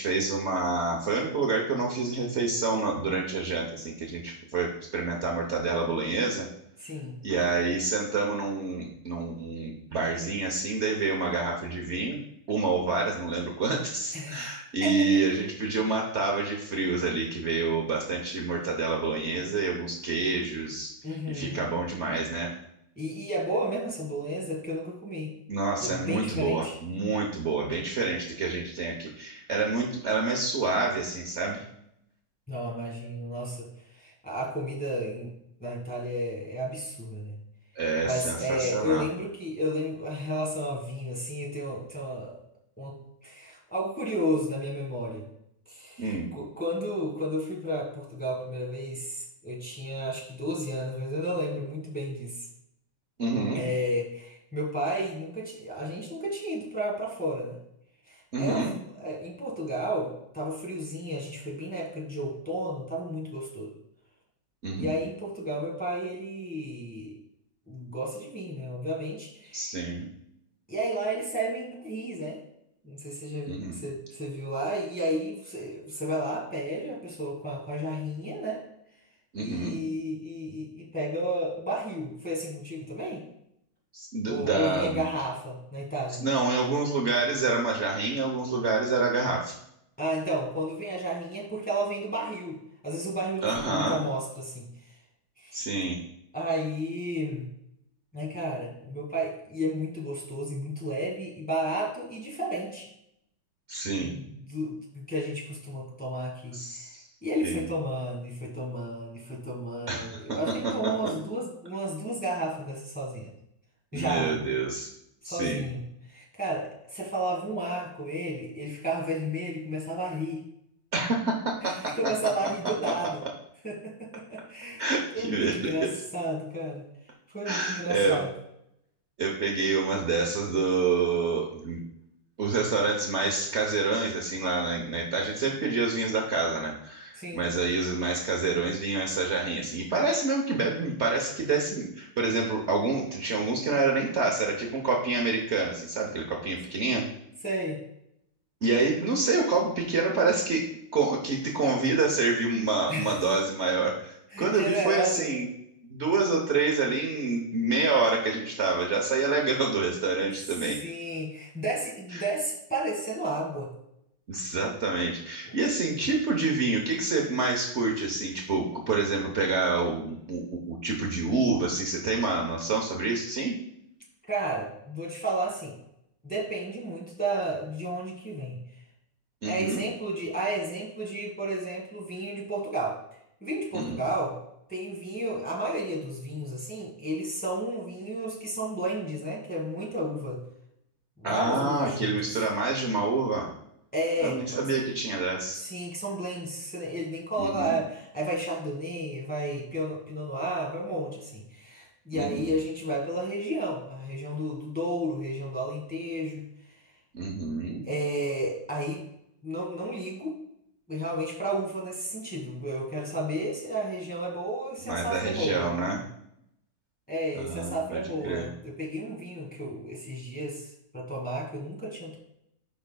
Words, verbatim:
fez uma... Foi o único lugar que eu não fiz refeição durante a janta, assim, que a gente foi experimentar a mortadela bolonhesa. Sim. E aí sentamos num, num barzinho assim, daí veio uma garrafa de vinho, uma ou várias, não lembro quantas, e a gente pediu uma tábua de frios ali, que veio bastante mortadela bolonhesa e alguns queijos, uhum. E fica bom demais, né? E, e é boa mesmo essa bolonhesa? Porque eu nunca comi. Nossa, é, é muito diferente. boa, muito boa, bem diferente do que a gente tem aqui. Era muito, ela é mais suave assim, sabe? Não, imagino, nossa, a comida na Itália é, é absurda, né? É Mas é, eu sensacional. lembro que, eu lembro, em relação a vinho, assim, eu tenho, tenho uma, uma- algo curioso na minha memória. Hum, Qu- Quando, quando eu fui para Portugal a primeira vez, eu tinha acho que doze anos, mas eu não lembro muito bem disso. uhum, É, meu pai nunca tinha, a gente nunca tinha ido pra, pra fora, né? Aí ela- uhum, é, em Portugal, tava friozinho, a gente foi bem na época de outono, tava muito gostoso. E aí uhum. em Portugal, meu pai, ele gosta de vinho, né? Obviamente. Sim. E aí lá eles servem barris, né? Não sei se você, já, Uhum. você, você viu lá. E aí você, você vai lá, pede a pessoa com a, com a jarrinha, né? E, Uhum. e, e- e pega o barril. Foi assim contigo também? D- Ou, ou é Da... garrafa na Itália? Não, em alguns lugares era uma jarrinha, em alguns lugares era garrafa. Ah, então, quando vem a jarrinha é porque ela vem do barril. Às vezes o barril não fica muito à Aham, mostra, assim. sim. Aí, aí, cara, meu pai, e é muito gostoso, e muito leve, e barato, e diferente Sim, do, do que a gente costuma tomar aqui. E ele foi sim. tomando, e foi tomando, e foi tomando. Eu acho que ele tomou umas duas, umas duas garrafas dessa sozinha. Meu Já, Deus. Sim. sozinho. Cara, você falava um ar com ele, ele ficava vermelho e começava a rir. Começava a rir do nada. Foi muito Meu Deus. engraçado, cara. Foi muito engraçado. É, eu peguei umas dessas do. Os restaurantes mais caseirões, assim, lá na, na Itália, a gente sempre pedia os vinhos da casa, né? Mas Sim. aí os mais caseirões vinham essa jarrinha, assim. E parece mesmo que bebe, parece que desce. Por exemplo, algum, tinha alguns que não era nem taça, era tipo um copinho americano, assim, sabe? Aquele copinho pequenininho. Sei. E aí, não sei, o copo pequeno parece que, co- que te convida a servir uma, uma dose maior. Quando eu vi foi Generosa. assim, duas ou três ali em meia hora que a gente tava. Já saía legal do restaurante também. Sim. Desce, desce parecendo água. Exatamente. E assim, tipo de vinho, o que que você mais curte, assim? Tipo, por exemplo, pegar o, o, o- o tipo de uva, assim, você tem uma noção sobre isso, sim? Cara, vou te falar assim. Depende muito da, de onde que vem. É Uhum, exemplo de, a exemplo de, por exemplo, vinho de Portugal. Vinho de uhum, Portugal tem vinho, a maioria dos vinhos assim, eles são vinhos que são blends, né? Que é muita uva, várias uvas Ah, que ele mistura juntas. mais de uma uva? Eu nem É, sabia que tinha dessa. sim, que são blends. Ele nem coloca lá, Uhum, aí vai Chardonnay, vai Pinot, Pinot Noir, vai um monte assim. E aí a uhum, gente vai pela região, a região do, do Douro, região do Alentejo. uhum, É, aí não, não ligo realmente para uva nesse sentido. Eu quero saber se a região é boa e se a mais da safra é região, boa. né? É, se a Ah, safra é pode boa. crer. Eu peguei um vinho que eu, esses dias para tomar que eu nunca tinha.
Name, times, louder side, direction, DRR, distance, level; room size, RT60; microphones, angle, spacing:
voice 1, 0.0-6.5 7.2-12.2 12.5-22.5 25.5-31.6 37.8-39.0 46.0-46.3 53.2-53.6 58.3-58.7 64.6-64.9 69.5-70.1 73.5-73.8 79.3-79.8 83.9-85.0 86.2-89.5 93.4-94.0 95.5-96.0 103.7-104.1 106.5-107.0 107.4-107.6 109.9-110.2 110.5-110.7 113.9-114.9 115.2-115.6 120.9-121.9 122.8-122.9 124.8-125.9 127.4-128.2 129.2-131.8 132.4-147.1 148.6-150.7 150.9-155.5 155.9-160.8 162.1-162.2 164.3-173.6 179.4-179.9 183.7-184.0 191.2-193.5 194.2-195.6 197.4-197.8 202.1-202.5 207.1-207.8 214.8-216.0 217.3-218.5, right 3 dB, 85° right, 1 dB, 0.6 m, -28 dB
voice 2, 6.8-7.2 14.1-14.5 14.8-15.1 21.0-21.7 23.0-25.3 25.8-26.8 32.5-33.7 34.0-35.3 35.6-37.3 38.0-42.4 42.8-45.2 45.7-52.4 53.5-57.6 58.1-58.7 59.0-63.7 64.7-67.2 67.7-69.7 70.7-72.4 72.8-78.6 79.4-83.2 84.2-86.2 90.0-92.6 92.8-94.7 95.4-95.6 96.3-97.4 98.1-102.9 104.0-106.8 107.2-113.3 113.9-114.4 115.3-115.8 116.1-120.4 121.6-123.2 123.6-124.8 125.1-126.8 127.3-128.3 137.2-137.5 147.4-147.8 152.9-153.3 154.3-155.3 160.8-163.7 174.3-175.7 176.2-178.6 179.4-183.0 183.4-184.4 184.7-190.4 191.2-192.3 193.9-194.6 195.6-206.4 207.8-209.0 209.4-210.4 210.9-215.7 217.1-220.7 220.9-222.2, right 1 dB, 5° left, -3 dB, 1.2 m, -32 dB
12.0 x 5.2 x 2.2 m, 0.75 s
omnidirectional pair, 2.4 m